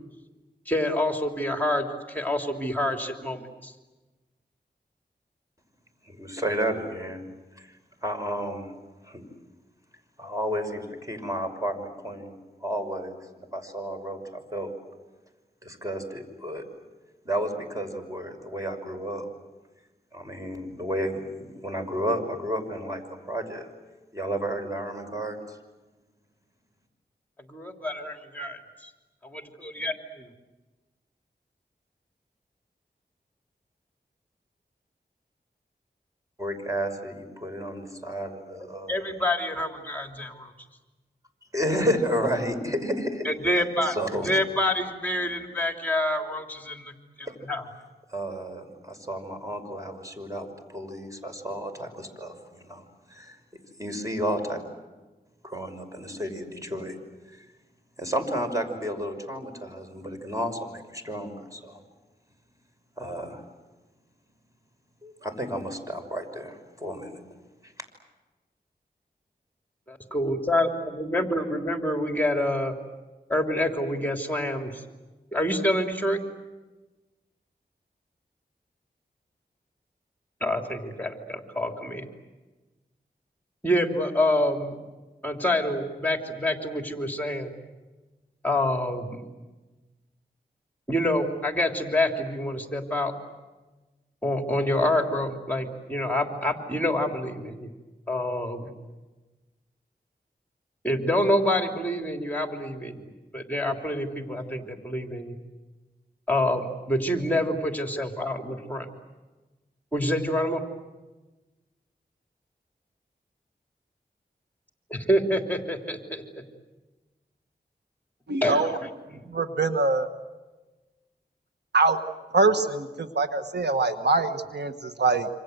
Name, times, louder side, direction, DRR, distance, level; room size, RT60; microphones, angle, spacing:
voice 1, 0.7-3.7 27.5-28.9 29.2-30.3 38.9-40.5 43.2-43.9 44.2-47.7 69.9-72.7 73.3-74.8 75.3-76.2 80.4-82.1 83.6-84.8 85.2-87.5 88.4-89.2 90.9-93.1 94.2-97.7 98.1-98.7 100.8-103.1 103.3-105.4 106.3-108.9 109.9-110.6 114.9-116.4 118.4-119.2, left 1 dB, 10° left, 3 dB, 3.1 m, -27 dB
voice 2, 6.0-7.2 7.6-7.8 8.0-8.7 9.0-9.2 10.2-12.3 12.6-13.2 13.5-14.2 14.5-14.7 15.6-16.6 17.2-19.3 20.1-23.0 23.3-23.7 24.1-25.6 36.4-38.9 41.5-43.3 43.9-44.3 47.2-47.4 48.1-53.4 53.8-54.6 55.4-57.0 57.3-57.4 58.0-61.8 63.0-63.4 65.0-67.2 67.6-67.7, equal, 20° right, 5 dB, 5.9 m, -31 dB
voice 3, 118.3-118.8 119.3-120.1 121.7-122.0 122.3-125.3, right 3 dB, 80° right, 8 dB, 1.3 m, -23 dB
27.5 x 26.5 x 7.9 m, 1.2 s
cardioid pair, 45°, 17 cm